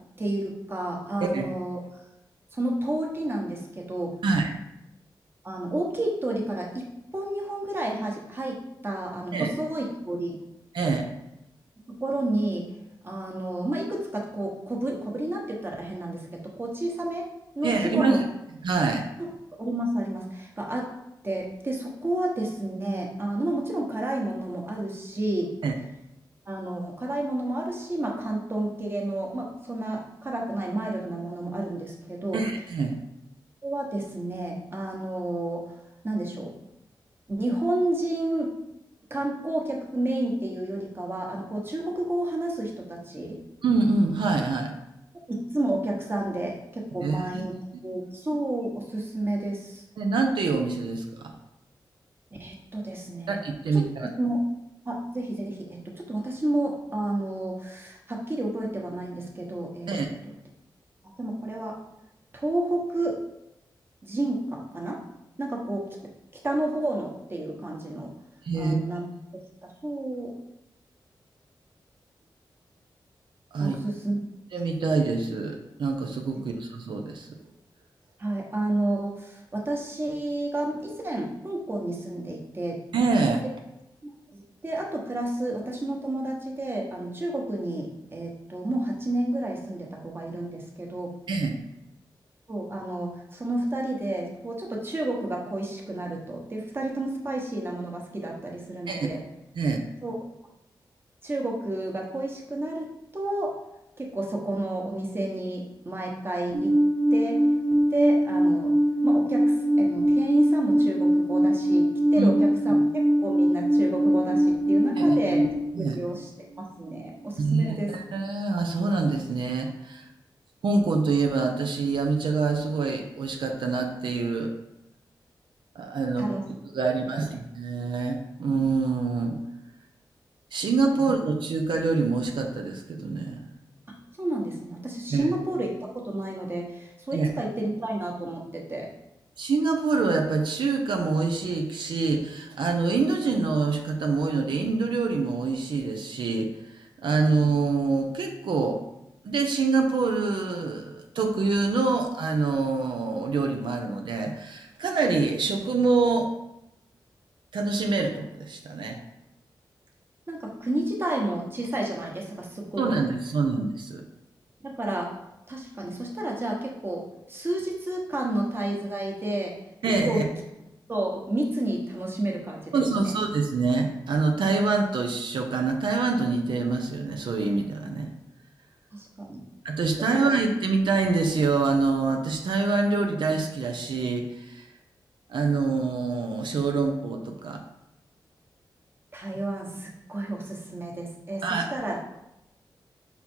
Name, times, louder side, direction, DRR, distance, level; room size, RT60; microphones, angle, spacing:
voice 1, 0.2-1.8 2.5-4.2 5.4-6.8 7.1-10.4 11.9-12.7 13.0-18.2 19.2-19.3 19.6-21.0 21.2-25.5 26.5-32.4 33.6-35.6 36.0-36.5 37.3-38.5 39.1-43.4 45.3-47.5 47.8-49.8 52.4-53.4 53.7-53.9 54.2-54.4 54.9-59.9 61.2-61.8 62.3-63.2 64.0-65.0 65.4-65.9 66.4-68.1 68.6-69.1 69.6-70.4 73.6-74.2 78.2-82.8 84.3-91.1 92.5-99.2 100.0-100.1 101.2-103.6 104.0-106.8 107.1-107.4 107.9-108.7 109.0-115.5 115.8-116.3 116.6-118.0 126.2-126.4 126.7-126.8 127.1-127.2 130.9-131.0 134.2-135.7 135.9-138.9 160.3-163.0 164.6-165.2 165.5-169.6 170.0-170.3 170.9-173.1 178.9-179.4 189.1-192.0, right 1 dB, 30° right, -1 dB, 1.1 m, -30 dB
voice 2, 10.7-11.1 17.6-18.2 18.6-19.1 25.6-25.7 32.3-33.0 43.6-44.7 47.0-47.4 50.0-51.3 53.3-54.1 59.9-60.2 68.4-68.8 73.5-73.8 74.5-77.3 82.9-83.4 91.3-91.6 98.9-99.1 99.5-99.8 112.2-112.3 112.7-112.8 115.0-115.4 115.7-116.0 117.4-120.1 120.6-124.5 125.7-126.3 126.7-129.4 130.5-133.4 135.1-135.4 137.1-137.4 139.4-146.5 147.0-148.8 149.2-156.3 157.5-159.0 162.8-164.0 169.8-170.2 172.7-178.1 179.6-184.7 185.3-187.6 191.4-191.7, right 4 dB, 90° right, 3 dB, 0.6 m, -25 dB
Alarm, 106.5-115.5, equal, 60° right, 1.2 m, -22 dB
5.7 x 4.0 x 4.4 m, 0.87 s
wide cardioid pair, 135°, 8 cm